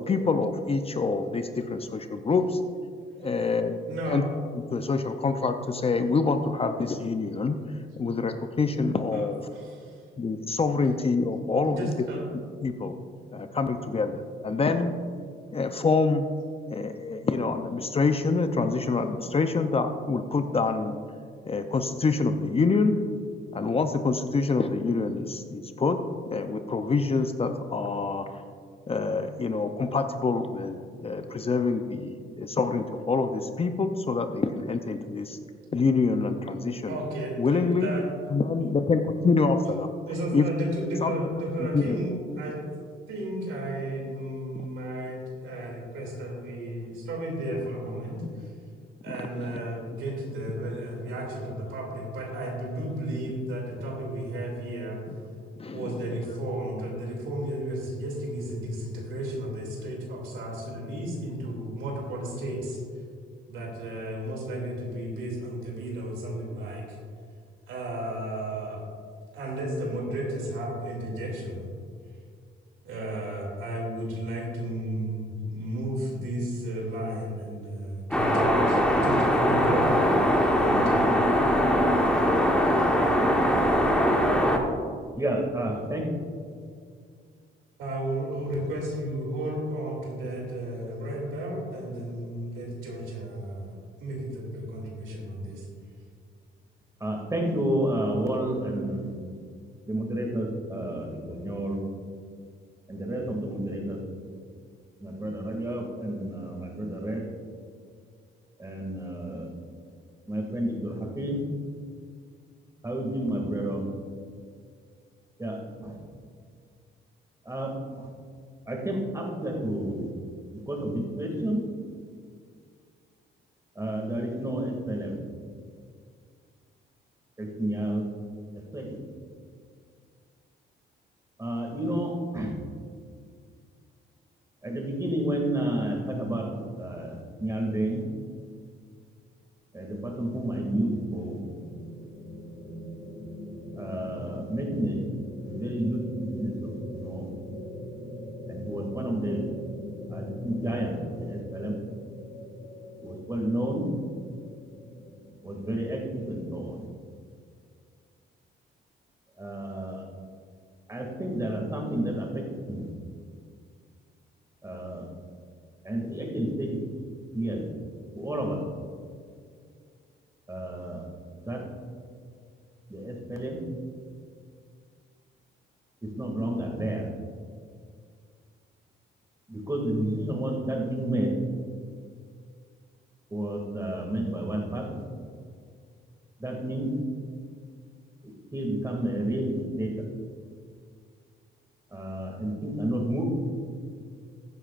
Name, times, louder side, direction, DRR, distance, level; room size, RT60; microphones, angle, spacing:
voice 1, 0.1-2.6 3.2-3.8 4.0-4.2 4.7-7.6 8.0-9.4 10.2-11.9 12.6-13.0 13.3-14.9 15.5-16.3 16.7-20.9 21.4-23.0 23.5-26.0 26.3-28.4 28.9-35.4 35.7-37.0 37.4-37.9 38.3-39.9 40.3-40.5 41.0-41.2 41.6-42.0 55.6-55.9, left 4 dB, 30° left, 8 dB, 0.6 m, -26 dB
voice 2, 3.9-4.2 9.1-9.2 9.5-10.0 11.7-12.2 36.9-38.0 40.1-42.6 43.1-48.5 49.0-55.0 55.7-62.8 63.5-67.0 67.7-68.8 69.3-71.7 72.8-80.1 80.6-81.1 87.8-95.7, right 1 dB, 85° right, -1 dB, 2.7 m, -33 dB
sound 1, 78.1-84.6, equal, 5° left, 1.3 m, -22 dB
voice 3, 85.2-86.0 97.0-99.1 99.9-101.8 102.9-104.0 105.0-107.2 108.6-109.5 110.3-111.4 112.8-113.8 115.4-116.0 117.5-118.1 118.7-120.1 120.7-121.6 123.8-125.2 127.4-128.1 128.7-129.0 131.4-132.6 134.6-138.0 139.7-141.4 143.8-145.0 145.4-147.3 148.5-149.5 150.1-151.8 153.0-153.9 155.4-156.9 159.4-160.0 160.9-162.9 164.6-165.1 165.8-166.8 167.3-167.7 168.1-168.6 170.5-171.0 171.4-171.6 172.9-173.6 176.0-177.1 179.5-181.3 183.3-185.0 186.4-187.0 188.2-190.1 191.9-193.2, right 1 dB, 15° right, 0 dB, 2.3 m, -30 dB
sound 2, 140.5-155.9, left 1 dB, 80° left, 2.6 m, -41 dB
14.5 x 9.6 x 2.5 m, 2.1 s
cardioid pair, 90°, 20 cm